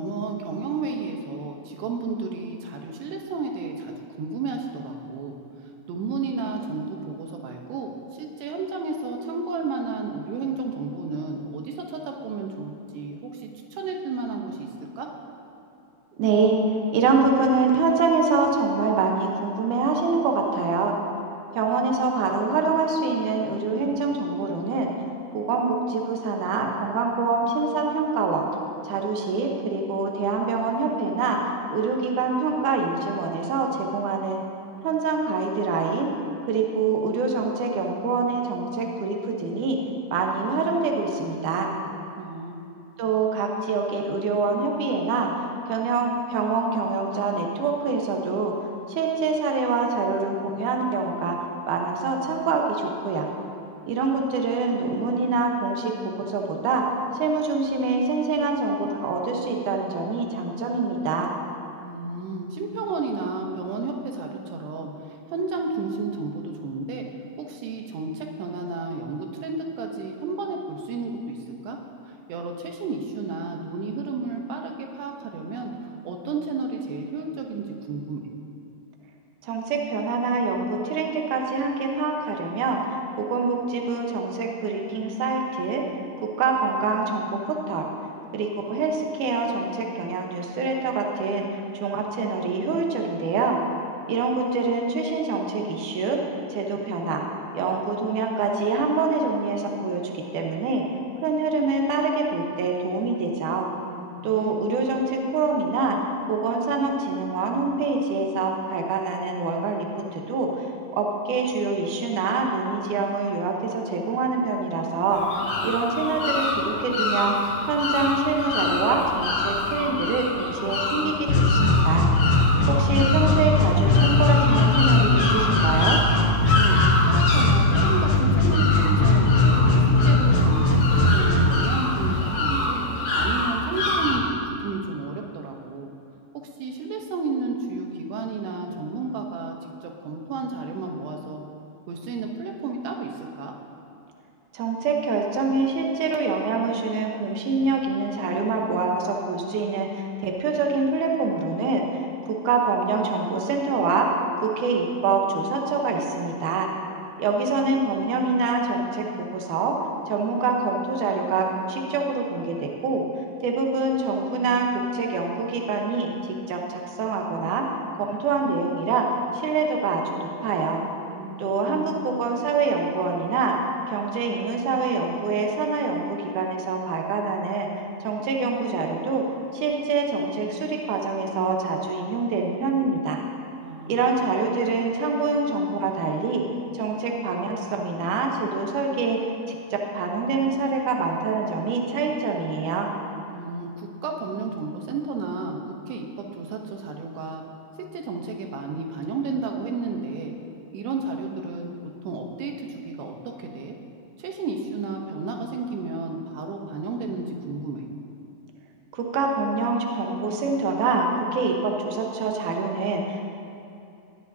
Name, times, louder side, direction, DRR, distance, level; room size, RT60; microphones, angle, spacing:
voice 1, 0.0-5.4 5.9-14.7 15.0-15.1 41.5-42.6 61.8-67.1 67.4-71.8 72.1-78.3 103.8-104.6 122.4-123.1 126.6-132.9 133.1-135.9 136.3-139.6 139.8-141.4 141.9-143.5 171.0-171.4 171.7-172.1 183.6-184.1 193.3-195.6 195.9-197.4 197.9-200.3 200.7-201.8 202.0-203.8 204.2-207.9, right 4 dB, 90° right, 2 dB, 3.1 m, -32 dB
voice 2, 16.2-16.6 16.9-21.0 21.5-24.9 25.3-28.4 28.8-34.4 34.8-36.1 36.5-39.8 40.1-41.7 43.0-45.3 45.7-48.5 48.9-51.4 51.7-53.3 53.9-56.9 57.2-61.3 79.4-82.8 83.2-85.8 86.4-87.9 88.3-93.6 94.1-96.2 96.5-97.2 97.5-100.8 101.2-103.7 104.2-106.0 106.3-110.7 110.9-117.3 117.7-122.1 122.7-126.0 144.5-152.0 152.3-154.1 154.4-156.7 157.2-159.0 159.3-159.8 160.1-163.1 163.4-166.1 166.5-167.7 167.9-170.8 171.4-173.6 173.9-177.7 178.0-179.2 179.5-183.2 183.9-186.4 186.7-192.9 208.9-213.2, right 4 dB, 65° right, 1 dB, 2.2 m, -25 dB
sound 1, 115.1-134.2, left 2 dB, 55° left, 2.5 m, -26 dB
sound 2, 121.3-132.2, left 2 dB, 90° left, 1.2 m, -20 dB
19.0 x 10.5 x 2.8 m, 2.7 s
omnidirectional pair, 4.6 m